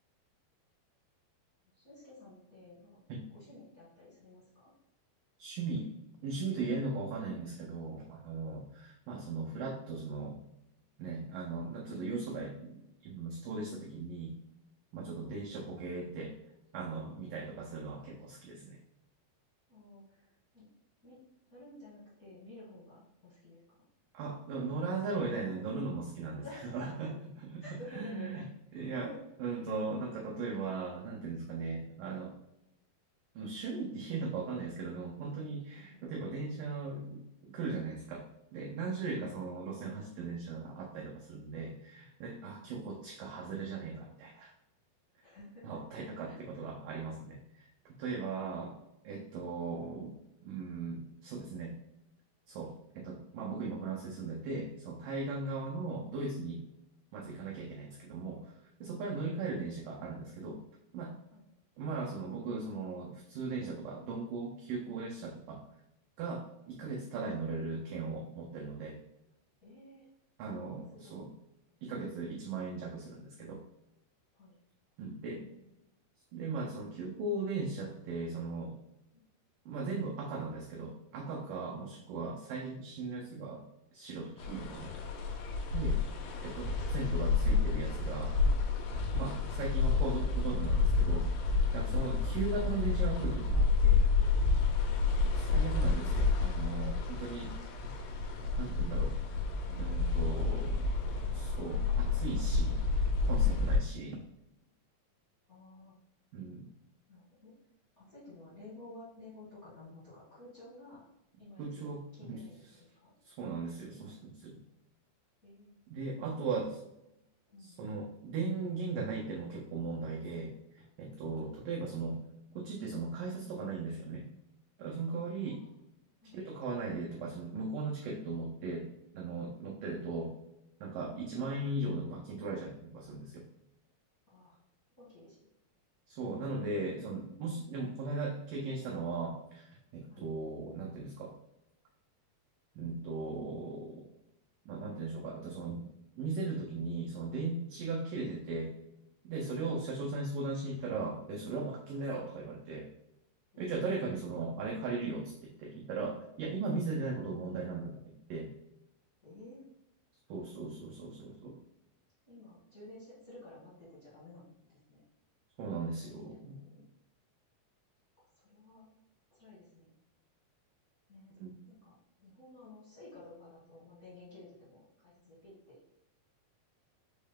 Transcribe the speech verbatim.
俊介さんって、なんかはい。ご趣味ってあったりされますか？趣味、趣味と言えるのかわかんないんですけど、あの、まあ、その、フラッと、その、ね、あの、まあちょっと様子とか、今、遠出した時に、まあ、ちょっと電車ポケーって、あの、見たりとかするのは結構好きですね。あーうんみ乗るんじゃなくて見る方がお好きですか？あ、でも乗らざるを得ないので乗るのも好きなんですけど。どっちもいい。いや、うんと、なんか例えば、なんていうんですかね、あの、趣味って言えるのかわかんないですけど、でも本当に、例えば電車来るじゃないですか。で、何種類かその路線走ってる電車があったりとかするんで、で、あ、今日こっちか外れじゃねえかみたいな、あったりとかっていうことがありますね。例えば、えっと、うん、そうですね。そう。えっと、まあ僕今フランスに住んでて、その対岸側のドイツにまず行かなきゃいけないんですけども、でそこから乗り換える電車があるんですけど、まあ、まあその僕、その普通電車とか鈍行、急行列車とかがいっかげつタダに乗れる券を持ってるので、えー、あの、すごい。そう、いっかげついちまん円弱するんですけど、はい。うんで、で、まあその急行電車って、その、まあ全部赤なんですけど、赤かもしくは最新のやつが白と黄色で、えっと、線路がついてるやつが、まあ最近はほとんどなんですけど、なんかその旧型の電車が来る時があって、最悪なんですよ。あの、本当に、なんて言うんだろう。うんと、そう、暑いし、コンセントないし、あうん、あ、なるほどね。暑いというのは冷房が、冷房とか暖房とか空調がいまいち空調、効いてないってことですか？そうなんですよ。そうなんですよ。えー、で、あとは、うん。その、電源がないっていうのも結構問題で、えっと、例えばその、こっちってその改札とかないんですよね。だからその代わり、チケット買わないでとか、その向こうのチケットを持って、あの、乗ってると、なんかいちまん円以上の罰金取られちゃったりとかするんですよ。ああ、結構厳しい。そう、なので、その、もし、でもこの間経験したのは、えっはい。と、なんていうんですか、うんと、まあ、なんていうんでしょうか、あとその、見せるときに、その電池が切れてて、で、それを車掌さんに相談しに行ったら、え、それは罰金だよとか言われて、え、じゃあ誰かにその、あれ借りるよっつって言って聞いたら、いや、今見せてないことが問題なんだって言って、えー、そうそうそうそうそうそう。今充電しするから待っててちゃダメなんですね。そうなんですよ。それは辛いですね。ね、うんなんか日本のあのスイカとかだと、まあ、電源切れてても改札でピッて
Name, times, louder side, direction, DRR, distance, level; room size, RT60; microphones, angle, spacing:
voice 1, 1.7-3.0 3.3-4.7 19.7-20.7 21.0-21.2 21.5-23.8 26.3-27.1 27.6-29.2 35.3-36.0 42.5-42.7 45.2-45.8 46.2-46.4 48.4-48.7 55.5-55.6 61.3-61.4 69.6-70.1 71.0-71.1 74.3-74.5 75.3-75.7 79.1-79.2 94.8-95.1 97.1-97.7 105.5-105.9 107.1-107.5 108.0-111.0 111.4-113.1 115.4-115.7 116.4-116.7 117.5-117.8 121.3-121.5 125.4-125.7 126.2-126.3 134.3-134.6 135.0-135.5 140.1-140.3 149.4-149.9 151.9-152.0 153.5-153.7 159.2-159.6 162.3-165.0 166.0-166.8 168.2-168.9 169.3-169.9 171.1-171.4 171.6-171.9 172.2-175.8, left 2 dB, 70° left, -10 dB, 0.8 m, -53 dB
voice 2, 5.4-5.9 6.2-10.4 11.0-14.4 14.9-16.4 16.7-18.8 24.1-26.4 26.7-27.1 27.5-28.4 28.7-29.1 29.4-32.3 33.4-38.3 38.5-44.5 45.6-48.8 49.0-50.1 50.4-51.8 52.5-56.6 57.1-58.5 58.8-60.6 60.9-61.2 61.8-65.6 66.2-69.0 70.4-71.3 71.8-73.6 75.0-75.5 76.3-78.8 79.7-83.6 83.9-84.9 85.7-86.0 86.4-88.4 89.1-91.3 91.7-94.0 95.3-97.5 97.8-97.9 98.6-99.2 99.7-100.8 101.3-102.8 103.2-104.2 106.3-106.7 111.6-112.5 113.2-114.6 115.9-116.8 117.6-122.2 122.6-124.3 124.8-125.6 126.3-128.9 129.1-130.4 130.8-133.4 136.1-141.3 142.8-144.0 144.7-145.9 146.2-148.7 149.2-152.9 153.6-158.5 160.3-161.6 165.6-166.6 171.4-171.5, right 3 dB, 85° right, -1 dB, 1.9 m, -38 dB
sound 1, 84.4-103.8, left 4 dB, 90° left, 2.7 m, -30 dB
6.1 x 2.1 x 3.5 m, 0.84 s
omnidirectional pair, 4.5 m